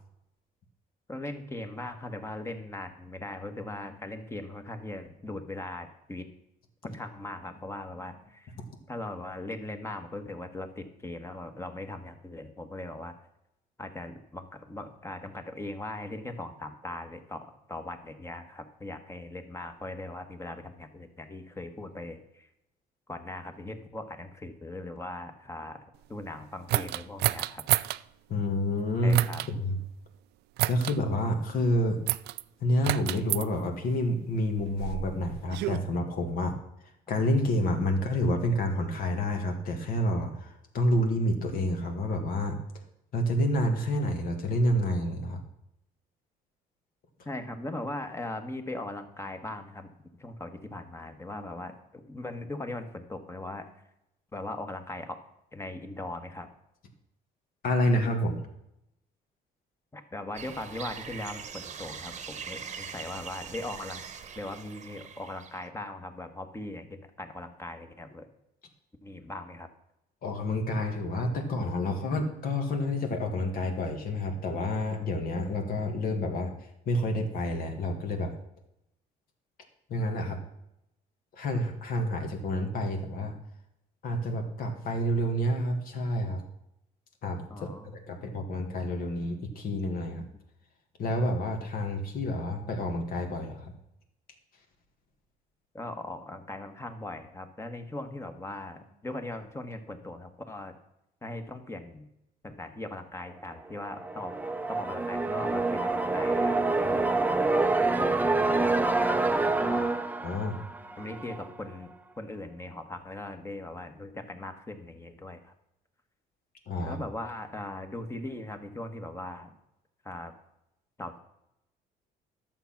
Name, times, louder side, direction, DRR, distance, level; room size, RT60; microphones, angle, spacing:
voice 1, 1.1-6.3 6.8-8.6 8.9-13.1 13.8-22.5 23.1-25.8 26.1-27.6 29.0-29.4 47.2-49.9 50.2-53.7 54.3-55.2 55.5-56.5 59.9-64.1 64.3-68.3 69.0-69.7 87.5-87.9 95.7-100.7 101.2-102.1 102.4-104.4 104.7-107.4 108.0-108.7 109.6-110.0 111.0-111.9 112.2-115.5 116.8-119.5 120.0-120.3 121.0-121.2, left 2 dB, 15° left, 7 dB, 1.3 m, -39 dB
sound 1, 26.7-28.0 29.1-29.5 30.6-31.0 32.1-32.4 32.8-33.4 34.3-35.8, right 17 dB, 75° right, 0.4 m, -29 dB
voice 2, 28.3-29.2 29.5-29.7 30.7-32.0 32.6-36.5 37.1-42.6 43.1-45.4 57.6-58.4 70.2-76.5 76.9-78.3 79.9-80.4 81.3-83.3 84.0-86.4 87.2-87.7 88.1-90.2 91.0-93.7 110.2-110.6 116.7-117.0, left 1 dB, 60° left, 4 dB, 2.0 m, -29 dB
sound 2, 60.3-65.6, right 7 dB, 45° right, 1.0 m, -42 dB
sound 3, 103.8-111.5, right 3 dB, 10° right, 0.6 m, -27 dB
11.0 x 7.1 x 5.9 m, 0.83 s
cardioid pair, 110°, 17 cm